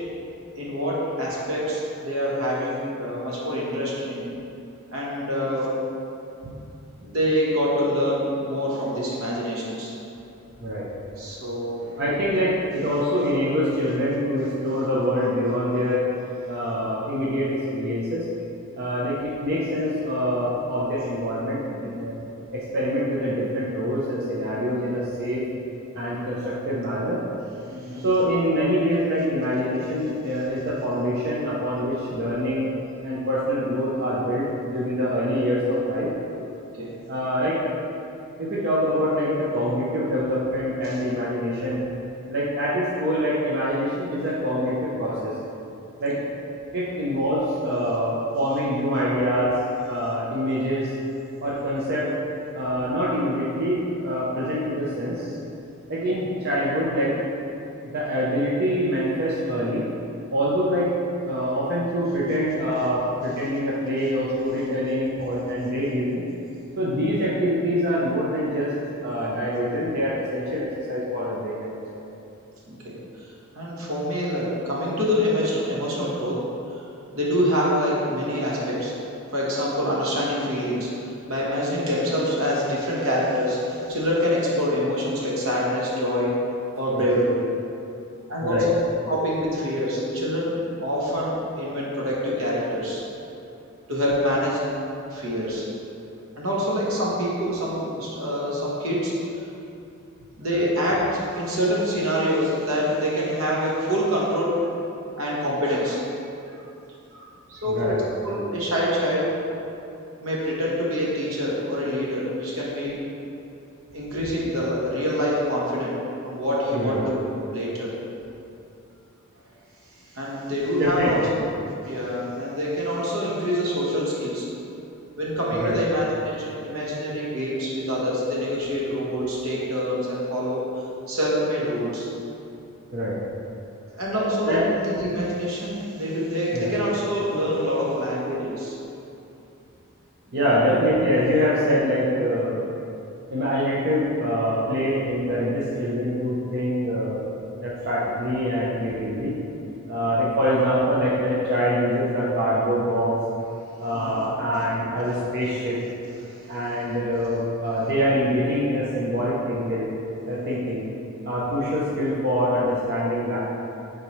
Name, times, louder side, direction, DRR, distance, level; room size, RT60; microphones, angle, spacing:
voice 1, 0.5-4.3 4.9-5.7 7.0-9.9 11.2-12.0 27.7-28.1 36.7-36.9 56.0-56.3 66.8-67.0 72.7-73.0 73.5-76.4 76.7-76.8 77.1-78.9 79.3-80.9 81.3-86.3 86.8-87.4 88.3-88.6 89.1-90.6 90.8-93.0 93.9-94.7 95.1-95.7 96.4-99.1 100.4-104.6 105.2-106.1 107.5-109.4 110.2-113.0 113.9-116.0 116.2-117.2 117.5-118.0 120.1-121.5 121.9-124.5 125.2-130.8 131.1-132.1 133.9-138.7 140.3-140.7 153.9-154.2 156.2-156.5 161.0-161.2, equal, 75° right, -5 dB, 1.3 m, -26 dB
voice 2, 12.0-16.1 16.5-18.2 18.8-22.1 22.5-25.4 25.9-27.2 28.0-32.7 33.0-36.1 37.1-37.6 38.4-41.9 42.3-45.3 46.0-46.2 46.7-49.6 49.9-50.9 51.4-52.1 52.5-55.3 55.9-57.2 57.8-59.8 60.3-60.9 61.3-66.3 66.8-68.7 69.0-71.7 86.9-87.1 88.4-88.7 107.1-107.3 107.5-107.9 116.7-117.0 120.8-121.1 125.5-125.8 132.9-133.2 134.5-134.6 136.5-136.7 140.3-142.6 143.3-147.2 147.6-149.3 149.9-153.1 153.8-155.8 156.5-159.9 160.3-160.8 161.2-163.4, equal, 50° right, -7 dB, 0.7 m, -25 dB
8.4 x 3.7 x 3.1 m, 2.7 s
head